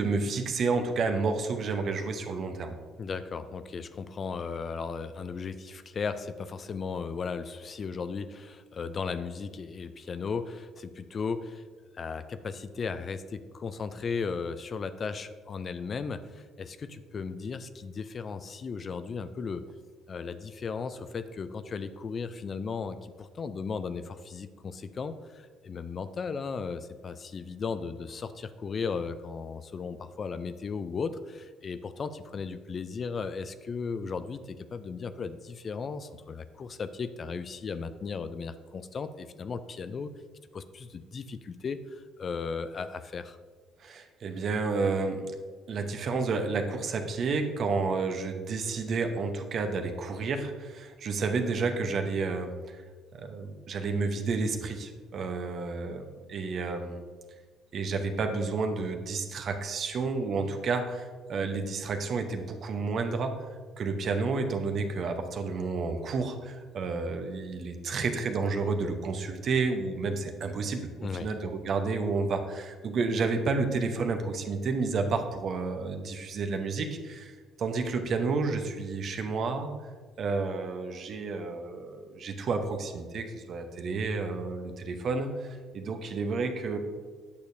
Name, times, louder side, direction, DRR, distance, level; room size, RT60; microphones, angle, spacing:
voice 1, 0.0-2.8 43.8-45.3 45.7-52.8 53.1-57.0 57.7-63.3 63.8-79.7 80.2-86.8, right 4 dB, 55° right, 6 dB, 0.8 m, -30 dB
voice 2, 3.0-11.6 11.9-19.7 20.1-40.1 40.5-43.4 71.0-71.3, left 5 dB, 45° left, 12 dB, 0.4 m, -36 dB
8.4 x 6.5 x 2.7 m, 1.5 s
hypercardioid pair, 55°, 0 cm